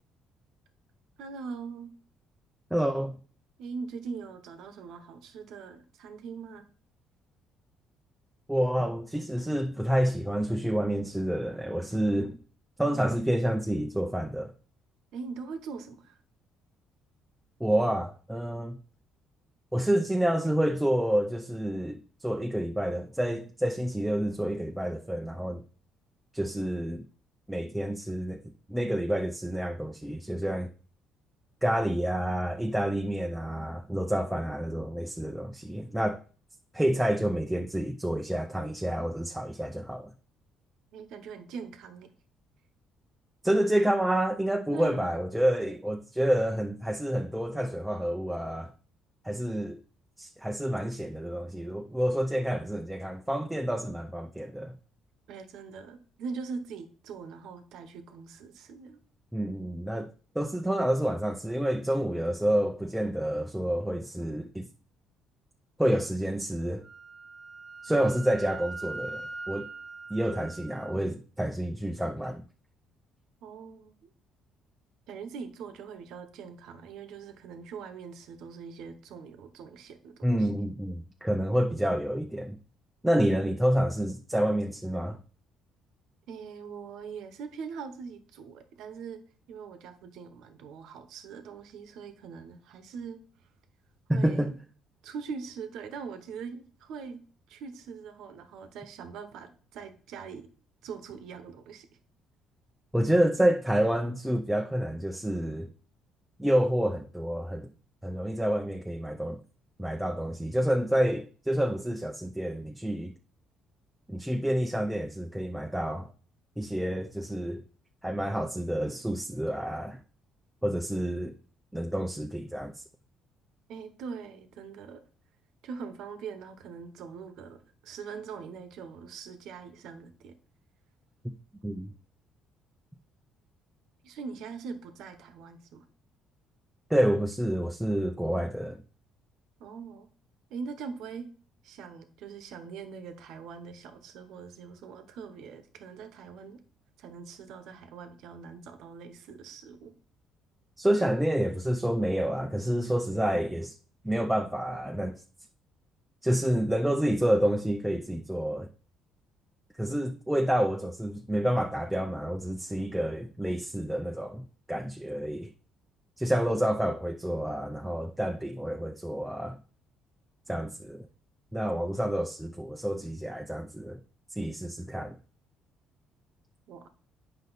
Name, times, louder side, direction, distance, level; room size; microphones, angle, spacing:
voice 1, 1.2-1.9 3.6-6.6 15.1-16.2 40.9-42.1 44.7-45.1 55.3-59.0 67.9-68.2 73.4-73.9 75.1-80.5 86.3-89.2 89.5-93.2 94.1-94.5 95.0-97.2 97.5-100.5 100.8-101.9 123.7-125.0 125.6-130.3 134.0-135.8 139.6-140.1 140.5-141.3 141.6-146.6 147.0-149.9 166.4-166.6 176.7-176.9, right 5 dB, 75° right, 1.0 m, -42 dB
voice 2, 2.7-3.2 8.5-12.4 12.8-14.5 17.6-18.8 19.7-25.6 26.3-27.0 27.5-28.4 28.7-30.7 31.6-36.2 36.7-40.1 43.4-48.7 49.2-49.8 50.2-54.7 59.3-60.1 60.3-64.7 65.8-66.8 67.8-69.7 70.1-72.4 80.2-82.6 83.0-85.2 94.1-94.5 102.9-105.7 106.4-107.7 108.0-109.4 109.8-113.1 114.1-116.1 116.6-117.6 118.0-120.0 120.6-121.3 121.7-122.8 131.2-131.3 131.6-131.9 136.9-138.8 150.8-153.8 154.0-155.2 156.2-158.7 159.8-165.5 166.2-169.6 170.5-171.1 171.5-174.0 174.4-175.2, right 1 dB, 5° right, 0.5 m, -28 dB
Wind instrument woodwind instrument, 66.8-71.0, right 3 dB, 25° right, 1.1 m, -42 dB
8.1 x 5.2 x 4.0 m
cardioid pair, 105°, 0 cm